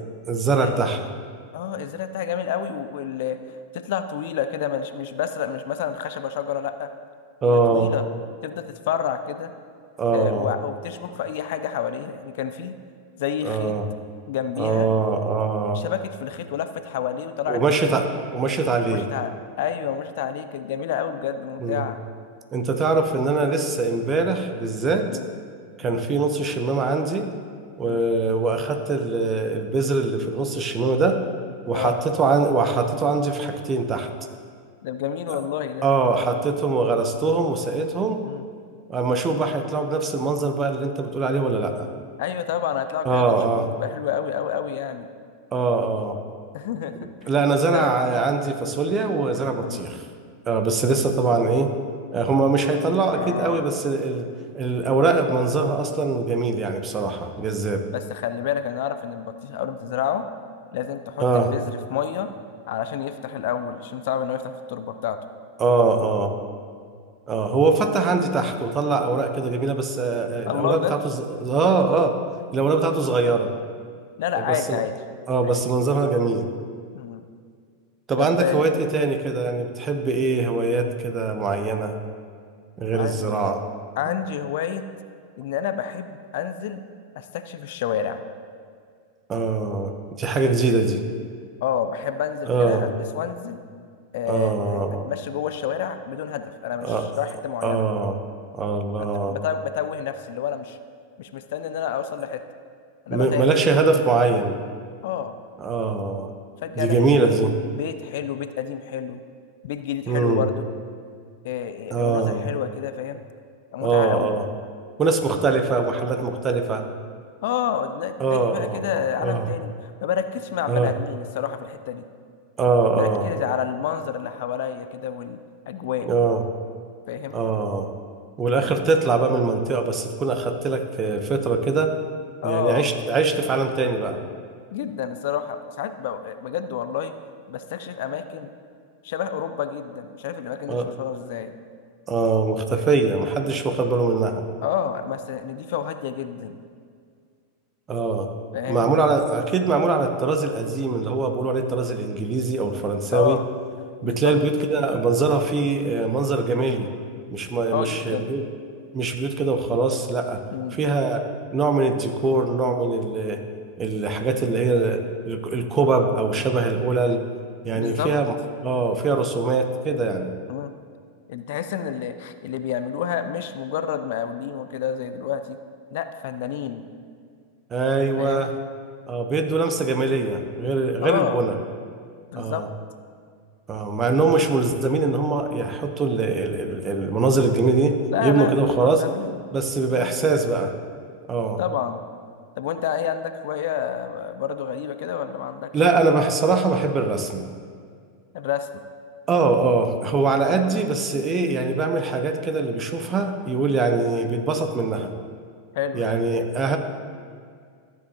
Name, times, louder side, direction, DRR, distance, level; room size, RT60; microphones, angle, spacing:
voice 1, 0.3-1.1 7.4-7.9 10.0-10.5 13.4-13.9 14.6-15.8 17.5-19.1 21.6-21.9 22.5-25.1 25.8-27.3 27.8-31.2 31.7-34.1 35.3-35.4 35.8-38.2 38.9-41.9 43.0-43.7 45.5-46.2 47.3-50.0 50.5-51.7 52.1-54.3 54.5-57.8 61.2-61.5 65.6-66.3 67.3-72.2 72.5-73.5 74.3-74.8 75.3-76.5 78.1-81.9 82.8-83.6 89.3-89.9 90.2-91.0 92.5-92.9 94.3-95.0 96.8-97.0 97.6-98.2 98.5-99.4 103.1-104.6 105.6-106.3 106.8-107.5 110.1-110.5 111.9-112.5 113.8-114.5 115.0-116.9 118.2-118.8 119.2-119.5 120.7-120.9 122.6-123.3 126.0-126.4 127.3-127.9 128.4-132.0 132.4-134.2 140.7-140.9 142.1-144.4 147.9-148.3 148.7-153.4 154.0-156.9 157.3-158.4 158.9-160.4 160.7-161.2 161.5-163.4 163.8-167.2 167.6-168.4 168.6-170.3 177.7-178.5 179.1-181.6 182.3-182.7 183.7-189.0 189.5-190.7 191.3-191.6 195.7-197.5 199.3-205.1 205.9-206.8, right 3 dB, 25° right, 6 dB, 0.9 m, -22 dB
voice 2, 1.5-3.4 3.7-6.9 7.4-8.0 8.4-9.5 10.1-12.7 13.2-13.7 14.3-14.9 15.7-18.0 18.8-19.3 19.6-22.0 25.1-25.3 25.8-26.0 27.8-28.0 31.7-31.9 34.8-35.9 38.2-38.4 42.2-45.1 46.5-47.4 47.7-47.9 49.6-49.8 53.1-53.7 57.9-60.2 60.7-62.3 62.7-65.2 70.5-71.0 74.2-74.9 75.4-75.6 76.9-77.3 78.2-78.7 82.9-83.5 84.0-84.8 85.4-86.8 87.2-88.2 91.6-93.6 94.1-97.8 99.3-100.8 101.2-102.4 103.1-103.5 105.0-105.4 106.6-107.3 107.7-109.2 109.6-110.6 111.4-113.2 113.7-114.3 117.4-122.0 122.9-125.4 125.7-126.1 127.1-127.4 132.4-132.9 134.7-137.1 137.5-138.5 139.0-141.5 144.6-146.6 148.5-148.9 153.1-153.4 154.0-154.4 157.7-158.3 160.5-160.8 167.7-168.1 170.5-170.7 171.3-175.6 175.9-176.9 178.2-178.5 181.0-181.4 182.3-182.7 188.1-189.4 189.9-190.2 191.6-192.0 192.6-195.7 198.3-198.8 200.5-200.6 205.8-206.2, left 9 dB, 60° left, 11 dB, 0.5 m, -28 dB
13.5 x 7.5 x 2.9 m, 2.1 s
figure-of-eight pair, 90°, 0 cm